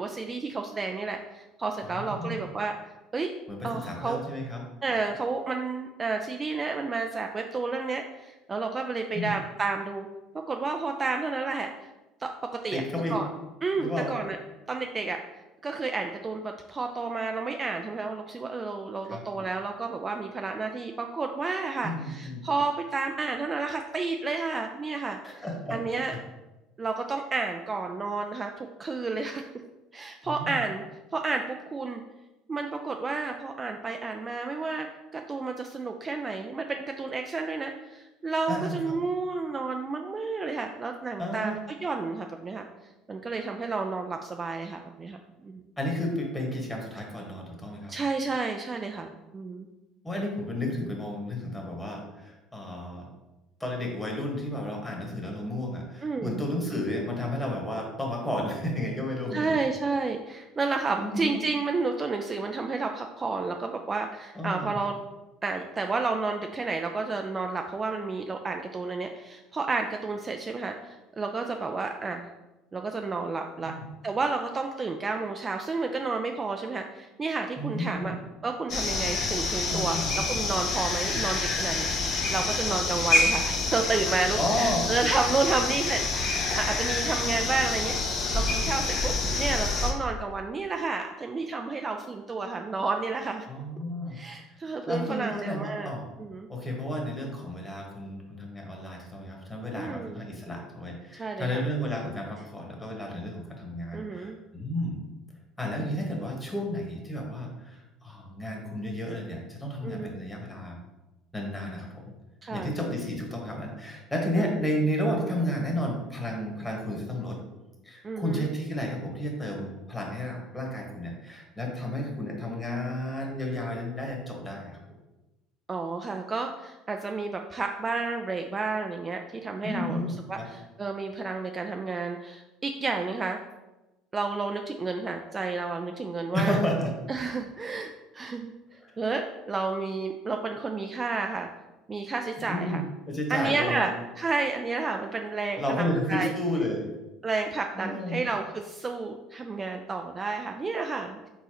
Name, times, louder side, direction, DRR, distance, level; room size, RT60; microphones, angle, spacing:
voice 1, 0.0-2.7 3.1-3.3 3.6-4.2 4.8-10.1 10.5-11.9 12.2-12.3 12.6-12.8 13.1-13.3 13.6-14.4 14.7-15.2 15.6-25.4 25.7-26.1 26.8-29.5 29.9-30.8 31.1-32.0 32.5-42.6 43.1-45.2 45.4-45.6 47.9-49.7 56.0-56.4 59.3-65.0 65.4-72.3 72.7-73.7 74.0-78.1 78.4-87.9 88.3-93.5 94.1-95.9 96.2-96.5 99.8-100.2 101.2-101.6 103.9-104.5 109.8-110.1 112.4-112.7 114.4-114.5 118.0-118.5 125.7-130.0 130.3-133.4 134.1-136.6 137.1-138.5 139.0-141.5 141.9-142.8 143.3-146.3 147.2-151.2, right 4 dB, 30° right, 4 dB, 0.4 m, -31 dB
voice 2, 1.8-2.4 3.5-4.6 9.1-9.3 12.7-13.2 13.8-14.2 19.1-19.3 21.8-22.5 25.2-25.8 30.2-30.6 38.5-39.0 41.2-41.6 45.8-47.9 50.0-53.1 53.6-59.5 61.0-61.4 64.3-64.8 73.6-73.8 77.6-78.2 79.7-80.3 81.1-81.2 84.4-84.8 93.5-94.2 94.8-96.0 96.5-105.0 105.6-110.8 111.3-112.1 112.5-117.4 117.8-124.8 129.6-130.5 136.3-137.1 138.8-138.9 142.4-143.9 145.6-146.9 147.8-148.2, left 1 dB, 10° left, 0 dB, 1.4 m, -32 dB
sound 1, 78.7-89.9, left 3 dB, 50° left, 0.8 m, -27 dB
4.5 x 4.0 x 3.0 m, 1.0 s
hypercardioid pair, 60°, 0 cm